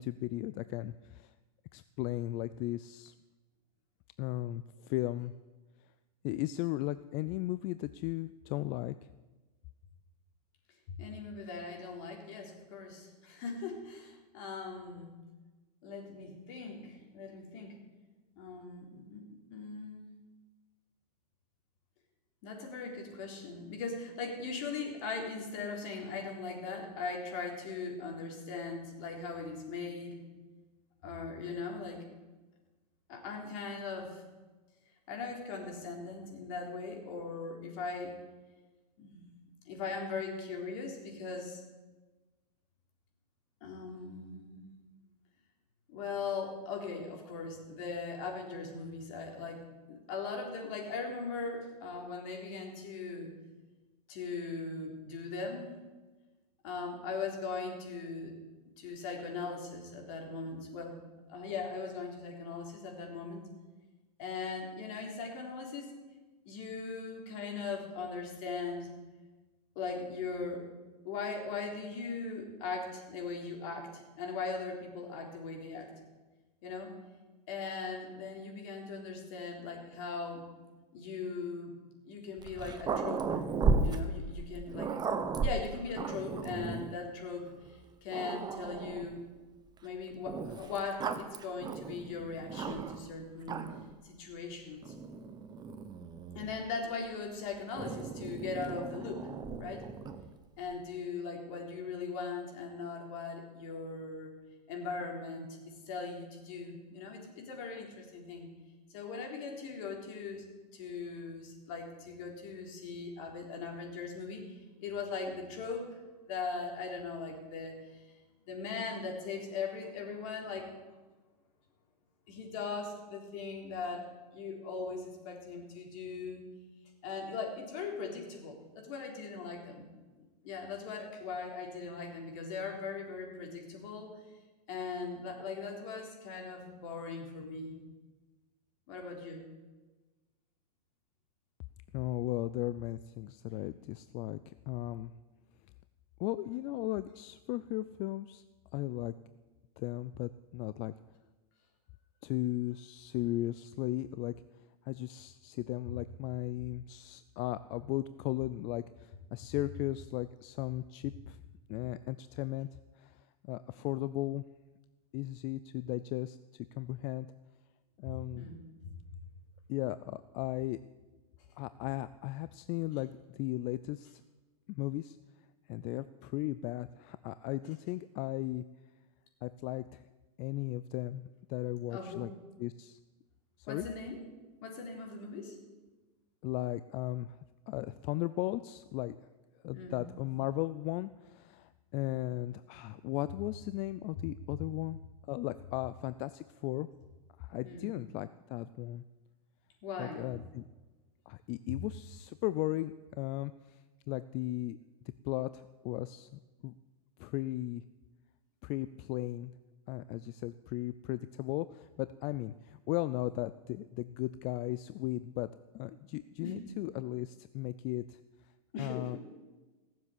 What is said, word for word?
YouTube video that can explain like this um, film. Is there like any movie that you don't like? Any movie that I don't like? Yes, of course. um, let me think. Let me think. Um, mm, that's a very good question, because like usually I, instead of saying I don't like that, I try to understand like how it is made, or you know, like I- I'm kind of, I don't know if condescendent in that way, or if I if I am very curious, because um, well, okay, of course, the Avengers movies, I like a lot of them. Like I remember uh, when they began to to do them, um, I was going to to psychoanalysis at that moment. Well, uh, yeah, I was going to psychoanalysis at that moment, and you know, in psychoanalysis, you kind of understand like your why why do you act the way you act, and why other people act the way they act, you know, and then you begin to understand like how you you can be like a trope, you know, you, you can like yeah you can be a trope, and that trope can tell you maybe what what it's going to be your reaction to certain situations, and then that's why you go to psychoanalysis, to get out of the loop, right? And do like what you really want, and not what your environment is telling you to do. You know, it's it's a very interesting thing. So when I began to go to to like to go to see an Avengers movie, it was like the trope that I don't know, like the the man that saves every everyone, like he does the thing that you always expect him to do, and like it's very predictable. That's why I didn't like them. Yeah, that's what why I didn't like them, because they are very very predictable, and that, like that was kind of boring for me. What about you? Oh well, there are many things that I dislike. Um, well, you know, like superhero films, I like them, but not like too seriously. Like I just see them like my s- uh, I would call it like a circus, like some cheap uh, entertainment, uh, affordable, easy to digest, to comprehend. Um, Mm. yeah, uh, I, I I I have seen like the latest movies, and they are pretty bad. I, I don't think I I've liked any of them that I watched like Oh, this. what's Sorry, the name? What's the name of the movies? like um, uh, Thunderbolts, like uh, that uh, Mm. Marvel one, and uh, what was the name of the other one? Uh, like uh, Fantastic Four. I didn't Mm. like that one. Like Why? uh, the- uh, it, it was super boring. Um, like the the plot was r- pretty pretty plain, uh, as you said, pretty predictable. But I mean, we all know that the, the good guys win, but uh, you, you need to at least make it uh,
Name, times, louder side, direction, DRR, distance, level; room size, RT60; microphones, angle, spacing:
voice 1, 0.0-1.3 1.7-3.1 4.2-5.3 6.2-9.0 141.9-145.1 146.2-148.4 148.7-149.1 149.8-150.9 152.2-154.3 154.9-161.4 161.7-162.7 163.0-164.4 165.1-167.3 168.0-168.4 169.7-170.8 171.6-174.2 174.7-175.2 175.7-178.6 179.4-180.1 180.4-182.3 182.6-183.0 183.7-183.8 186.4-187.4 187.7-189.2 189.6-195.0 195.3-196.9 197.4-199.0 200.0-200.6 201.3-204.8 205.2-206.7 207.2-207.8 208.6-209.5 209.9-215.5 215.7-218.2 218.8-219.2, left 16 dB, 40° left, 14 dB, 0.4 m, -36 dB
voice 2, 11.0-15.1 15.8-17.8 18.4-20.1 22.4-30.2 31.0-32.0 33.1-34.2 35.1-38.2 39.0-39.4 39.7-41.6 43.6-44.7 45.9-49.6 49.9-53.3 54.1-55.7 56.6-58.4 58.8-61.0 61.3-63.4 64.2-65.9 66.5-68.9 69.8-70.7 71.0-75.9 76.6-76.9 77.5-80.4 80.9-81.7 82.1-83.4 83.8-85.0 85.4-89.2 89.8-93.7 94.0-94.9 96.3-99.3 99.6-99.8 100.6-104.3 104.7-105.6 105.9-108.5 108.9-110.4 110.7-114.4 114.8-115.9 116.3-118.1 118.5-120.8 122.3-124.0 124.3-126.4 127.0-129.9 130.4-134.1 134.7-137.8 138.9-139.4 168.3-168.6 181.9-182.2 183.7-184.2 184.6-185.6 189.7-190.0 197.6-197.9 199.8-200.2 201.7-201.8 216.4-216.7 218.7-219.2, left 4 dB, 55° left, 1 dB, 3.8 m, -40 dB
Growling, 82.4-87.0 87.7-87.8 88.1-89.2 90.3-93.1 93.4-93.9 94.8-96.6 97.8-100.3, right 4 dB, 20° right, 1.1 m, -35 dB
17.5 x 7.5 x 8.1 m, 1.2 s
hypercardioid pair, 120°, 20 cm